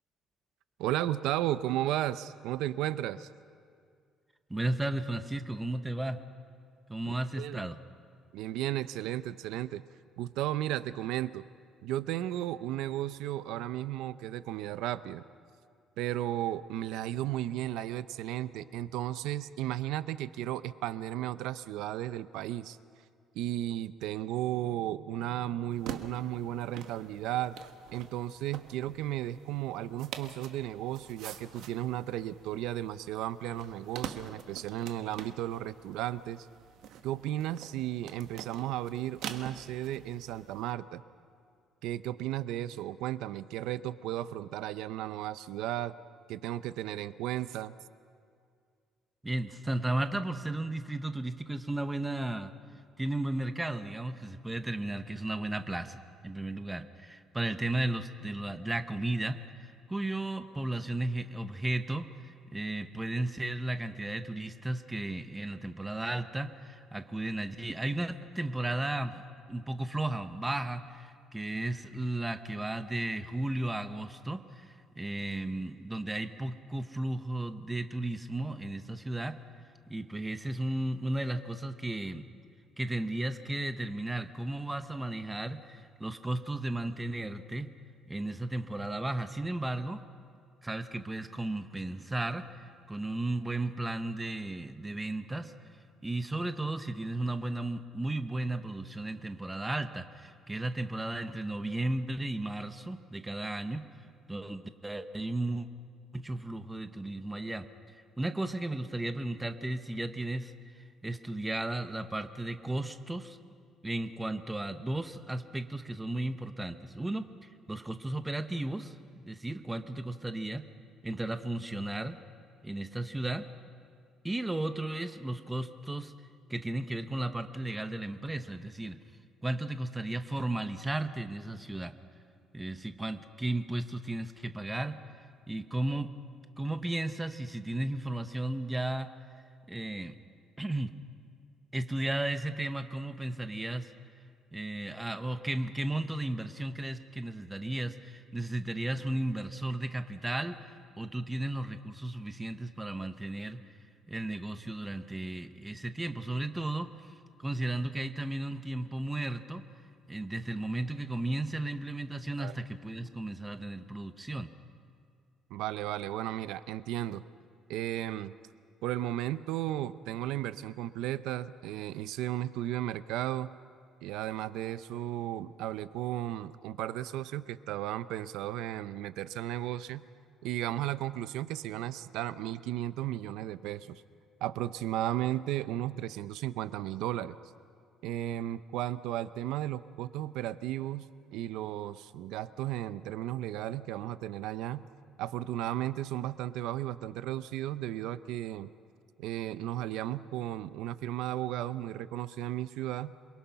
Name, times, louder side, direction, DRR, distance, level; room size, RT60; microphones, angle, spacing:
voice 1, 0.8-3.3 7.4-7.6 8.3-9.8 10.2-11.4 11.8-15.2 16.0-22.8 23.3-27.6 27.9-36.5 37.0-41.0 41.8-45.9 46.3-47.7 162.4-162.5 165.5-167.2 167.7-168.3 168.8-173.5 174.0-180.0 180.4-184.0 184.4-187.4 188.0-194.9 195.2-198.7 199.2-203.1, right 13 dB, 90° right, 14 dB, 0.6 m, -34 dB
voice 2, 4.5-6.2 6.9-7.8 49.2-52.5 53.0-79.4 79.9-82.3 82.8-87.7 88.1-90.0 90.6-95.5 96.0-103.8 104.3-105.7 106.1-107.7 107.9-110.5 111.0-113.4 113.8-120.6 121.0-122.2 122.6-123.5 124.2-126.1 126.5-129.0 129.4-131.9 132.5-135.0 135.5-136.1 136.6-139.1 139.7-140.1 140.6-140.9 141.7-143.9 144.5-153.6 154.1-156.9 157.4-159.6 160.1-164.5, right 1 dB, 10° right, 9 dB, 0.8 m, -34 dB
sound 1, 25.7-40.7, right 9 dB, 75° right, 1.3 m, -46 dB
27.5 x 23.0 x 5.8 m, 2.2 s
cardioid pair, 160°, 0 cm